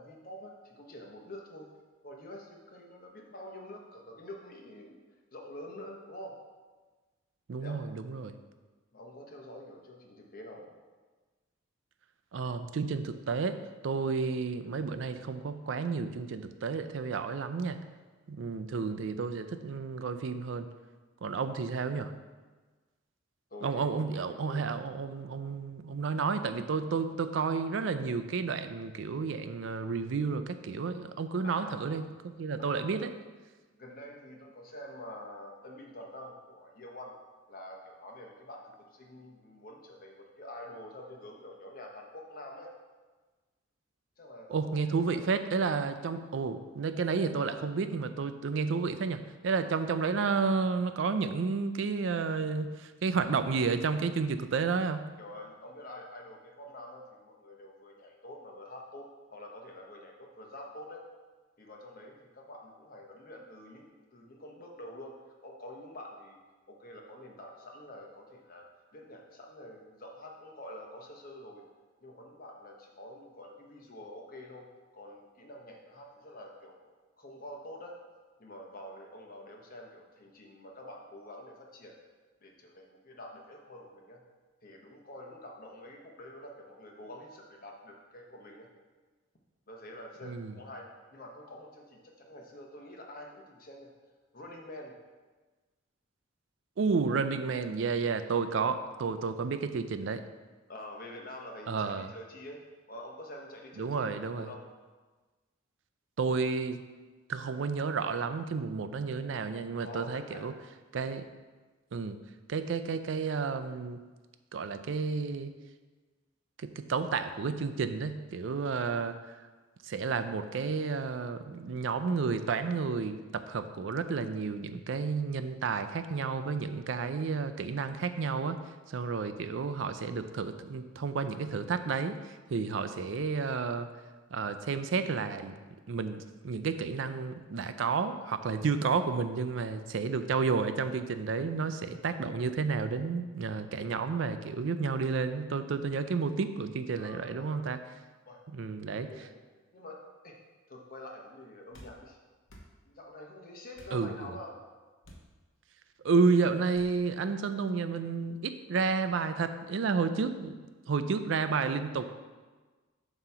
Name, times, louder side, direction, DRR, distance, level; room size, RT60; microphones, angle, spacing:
voice 1, 0.0-1.7 2.0-5.0 5.3-6.4 7.6-7.8 8.9-10.7 23.5-23.9 24.3-24.8 31.4-31.8 32.6-32.9 33.8-37.2 37.5-42.7 44.2-45.3 47.2-47.6 49.6-49.8 55.2-59.1 59.3-61.0 61.6-65.2 65.4-66.4 66.7-68.6 68.9-71.6 72.0-74.7 74.9-76.9 77.2-78.0 78.4-82.0 82.4-84.2 84.6-88.7 89.7-93.9 94.3-95.0 100.7-102.6 102.9-104.7 109.8-110.6 147.0-147.8 148.2-148.4 149.0-149.4 149.7-150.4 150.7-152.2 152.8-154.6, left 1 dB, 45° left, 1 dB, 1.0 m, -47 dB
voice 2, 7.5-8.3 12.3-17.8 18.3-20.7 21.2-22.1 23.6-33.1 44.5-55.1 90.2-90.5 96.8-100.2 101.7-102.1 103.8-104.5 106.2-106.8 107.3-110.5 110.9-111.3 111.9-112.2 112.5-114.0 114.5-115.5 116.6-119.2 119.8-128.6 128.9-133.9 134.3-135.5 135.9-147.8 148.5-149.1 153.9-154.3 156.0-160.6 160.9-162.1, right 5 dB, 70° right, 10 dB, 0.4 m, -31 dB
sound 1, 151.7-152.0 152.5-152.7 153.7-154.0 155.0-155.3 156.7-156.9, equal, 85° left, 1.0 m, -51 dB
7.5 x 3.0 x 5.6 m, 1.3 s
head